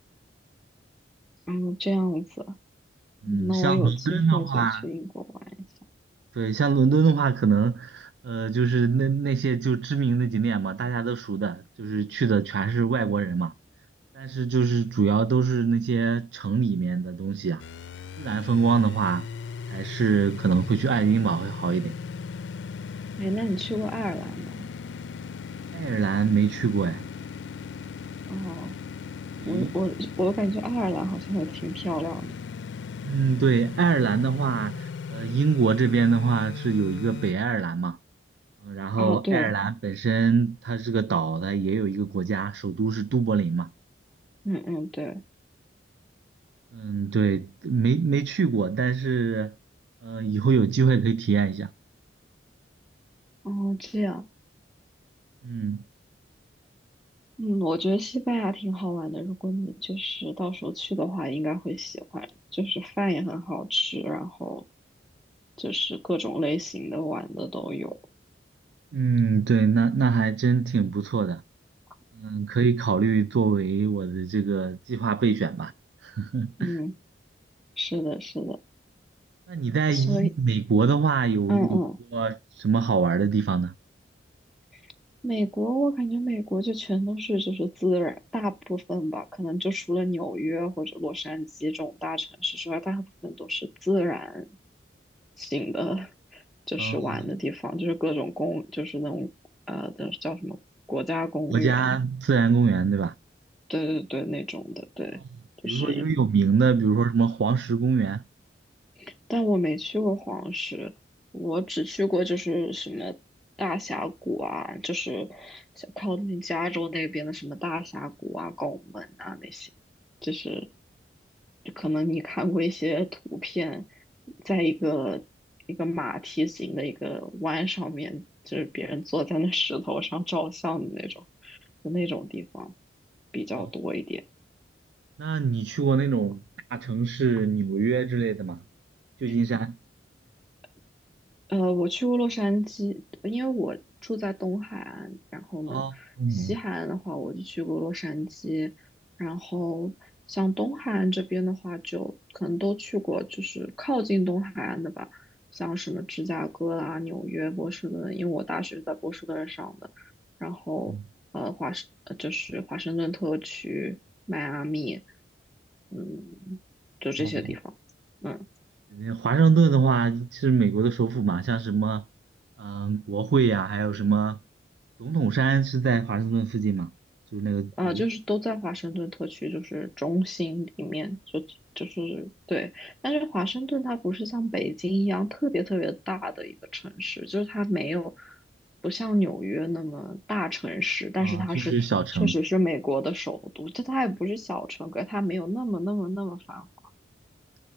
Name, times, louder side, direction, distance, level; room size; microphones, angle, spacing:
voice 1, 1.5-2.6 3.3-5.4 23.2-24.7 28.3-28.8 29.4-32.3 39.0-39.5 44.4-45.2 53.4-54.2 57.4-64.6 65.6-68.0 76.6-76.9 77.8-78.6 79.9-80.3 81.5-82.0 85.2-94.4 95.4-99.3 99.7-100.6 100.9-102.0 103.7-105.2 105.6-106.0 109.0-110.9 111.3-113.2 113.6-119.7 120.2-120.7 121.8-123.8 124.4-125.2 125.7-131.6 131.8-132.7 133.3-134.2 141.5-148.7 149.2-152.1 152.4-155.1 155.5-160.1 160.4-160.9 161.3-164.0 164.3-165.0 165.9-166.6 167.0-167.7 168.2-168.5 177.8-181.4 181.8-188.4 188.8-191.7 192.2-196.7, equal, ahead, 0.5 m, -29 dB
voice 2, 3.2-4.9 6.3-13.5 14.1-17.6 18.2-19.3 19.7-21.9 25.7-27.1 29.4-29.7 33.0-38.0 38.6-43.7 46.7-49.5 50.0-51.7 55.4-55.8 68.9-71.4 72.2-75.7 76.0-76.8 79.5-81.8 82.1-83.7 96.8-97.2 101.5-103.1 105.6-108.2 133.5-133.6 135.2-136.4 136.7-138.6 139.2-139.8 145.7-146.5 160.9-161.0 167.2-167.5 168.9-172.0 172.6-174.4 175.0-176.9 177.3-178.1 191.2-192.3, right 5 dB, 70° right, 0.4 m, -24 dB
sound 1, 17.6-37.3, left 6 dB, 80° left, 0.4 m, -37 dB
9.6 x 3.7 x 6.2 m
head